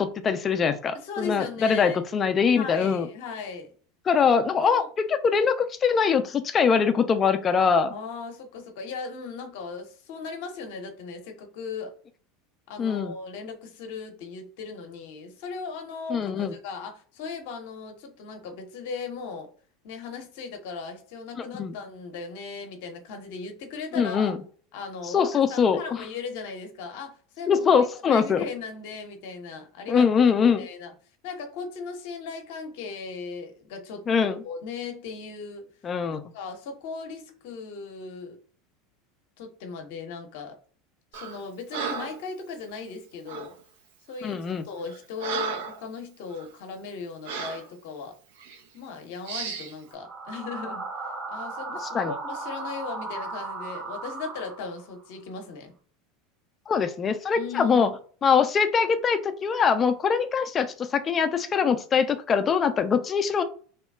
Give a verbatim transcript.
取ってたりするじゃないですか。そうですよね。そんな誰々と繋いでいいみたいな。うん。はいはい。だから、なんか、あ、結局連絡来てないよってそっちから言われることもあるから、ああ、そっかそっか。いや、うん、なんか、そうなりますよね。だってね、せっかく、あうん、の、連絡するって言ってるのに、それをあの、彼うん、うん、女が、あ、そういえばあの、ちょっとなんか別でもう、ね、話ついたから必要なくなっうん、たんだよね、みたいな感じで言ってくれたうん、うら、ん。あの、そうそう私かそらも言えるじゃないですか。あ、そういえう。ばこそう、そうなんですよ。ういうことみたいなんで、みたいな、ありうん、がとう、うん、うん。みたいな。なんかこっちの信頼関係がちょっとうん、ねっていう、うん。なんかそこをリスク取ってまでなんかその別に毎回とかじゃないですけど、そううん、いうちょっうん。と人を他の人を絡めるような場合とかはまあやんわりとなんかああ、そ、そ確かに。こあんま知らないわみたいな感じで私だったら多分そっち行きますね。そうですね。それじゃあうん。もう、まあ教えてあげたいときは、もうこれに関してはちょっと先に私からも伝えとくから、どうなったら、どっちにしろ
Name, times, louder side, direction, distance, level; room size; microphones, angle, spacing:
voice 1, 0.0-3.1 4.1-7.9 12.8-13.1 16.1-16.5 21.5-21.7 24.0-24.3 25.1-26.0 27.5-28.4 29.9-30.7 34.1-34.4 35.8-36.2 44.2-44.6 51.9-52.1 56.7-57.9 58.2-63.4, left 6 dB, 30° left, 0.4 m, -23 dB
voice 2, 0.9-2.0 2.5-3.7 4.6-4.9 7.9-11.9 12.7-19.5 19.8-24.3 24.7-30.1 30.6-30.9 31.2-35.7 36.1-38.4 39.4-40.6 41.1-43.5 44.1-48.2 48.7-50.9 51.3-55.7 57.4-57.9, left 5 dB, 65° left, 0.7 m, -37 dB
Breathing, 41.1-41.4 41.7-42.2 43.3-43.5 44.2-44.4 44.8-45.8 46.3-46.5 47.3-47.7 48.4-48.6 49.3-49.7, right 6 dB, 70° right, 0.5 m, -34 dB
sound 1, 49.9-55.0, right 3 dB, 30° right, 0.9 m, -36 dB
2.9 x 2.3 x 2.2 m
hypercardioid pair, 80°, 0 cm